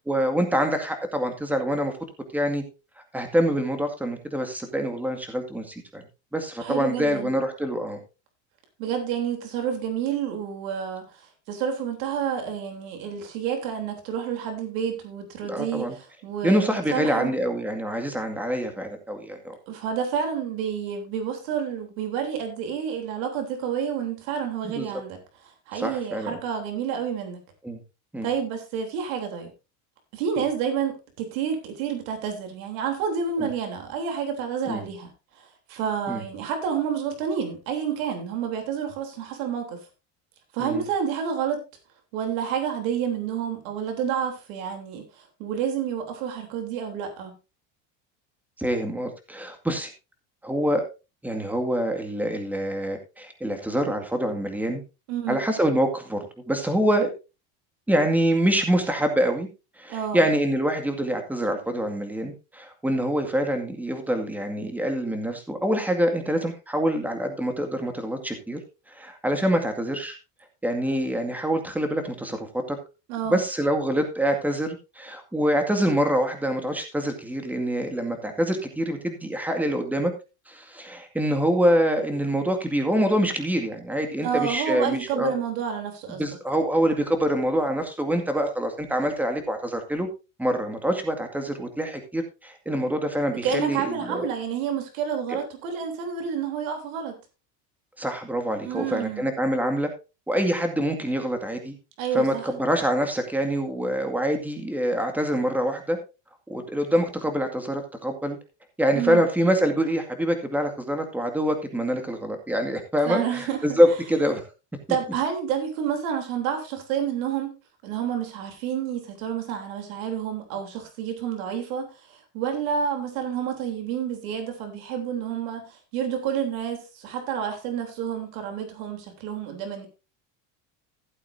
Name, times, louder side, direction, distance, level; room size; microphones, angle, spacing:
voice 1, 0.1-1.9 2.3-2.6 3.1-6.0 6.3-8.0 15.5-16.0 16.4-19.6 24.6-24.9 25.8-26.4 27.6-27.8 28.1-28.3 33.4-33.5 34.7-34.9 36.1-36.2 40.6-40.8 48.6-49.9 50.4-50.8 51.2-54.8 55.3-57.1 57.9-59.5 59.8-68.6 68.9-70.2 70.6-72.8 73.3-80.1 80.5-85.3 86.1-90.1 90.4-94.3 98.0-99.9 100.3-101.7 102.1-106.0 106.5-108.4 108.8-114.5, equal, 5° right, 2.1 m, -25 dB
voice 2, 6.6-7.3 8.8-17.3 19.7-25.2 25.4-27.4 28.2-29.5 30.1-35.1 35.3-39.8 40.5-41.6 42.1-47.3 55.1-55.4 59.9-60.3 73.1-73.4 84.2-86.2 93.4-97.1 98.6-99.3 102.0-102.5 108.9-109.2 113.1-113.6 114.9-117.5 117.8-129.9, right 8 dB, 80° right, 3.5 m, -29 dB
15.5 x 8.5 x 2.7 m
cardioid pair, 140°, 39 cm